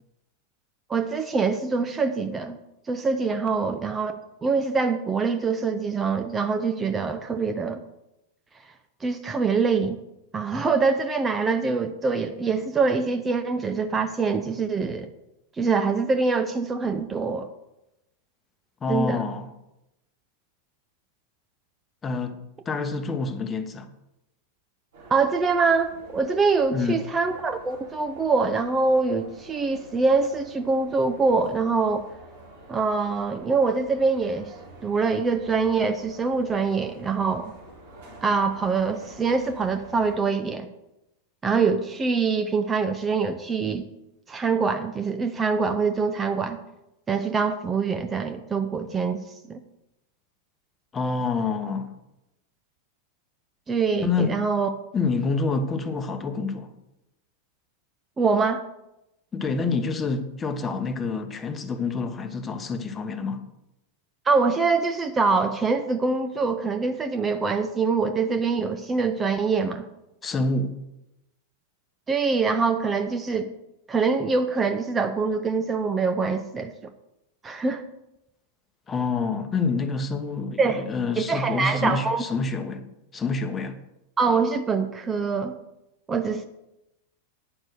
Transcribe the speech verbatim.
我之前是做设计的，做设计，然后然后因为是在国内做设计上，然后就觉得特别的，就是特别累。然后到这边来了，就做也也是做了一些兼职，就发现就是就是还是这边要轻松很多，真的。哦，呃，大概是做过什么兼职啊？啊，这边吗？我这边有去嗯，餐馆工作过，然后有去实验室去工作过，然后，呃，因为我在这边也读了一个专业是生物专业，然后啊跑的实验室跑的稍微多一点，然后有去平常有时间有去餐馆，就是日餐馆或者中餐馆，这样去当服务员，这样也做过兼职。哦，对，那然后那你工作过做过好多工作，我吗？对，那你就是要找那个全职的工作的话，还是找设计方面的吗？啊，我现在就是找全职工作，可能跟设计没有关系，因为我在这边有新的专业嘛。生物，对，然后可能就是可能有可能就是找工作跟生物没有关系的这种。哦，那你那个生物，对，呃，也是是很难博是什么学什找工。么学位？什么学位啊？哦，我是本科，我只是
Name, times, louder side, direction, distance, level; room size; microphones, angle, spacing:
voice 1, 0.9-2.6 2.9-7.8 9.0-10.0 10.3-15.1 15.6-17.5 18.9-19.2 25.1-32.1 32.7-34.5 34.8-37.5 38.2-40.7 41.4-43.8 44.3-46.6 47.1-49.2 49.5-49.6 53.7-54.7 58.2-58.6 64.3-69.9 72.1-73.5 73.9-76.7 77.4-77.8 80.6-80.8 81.2-82.2 84.2-85.6 86.1-86.4, right 4 dB, 20° right, 0.6 m, -24 dB
voice 2, 18.8-19.5 22.0-22.4 22.6-23.9 26.7-27.0 50.9-51.9 54.0-54.4 54.9-56.7 59.3-63.4 70.2-70.7 78.9-82.9 83.1-83.8, left 4 dB, 20° left, 1.1 m, -27 dB
sound 1, 24.9-40.2, right 1 dB, 55° right, 3.6 m, -48 dB
9.9 x 6.3 x 6.5 m
figure-of-eight pair, 90°, 0 cm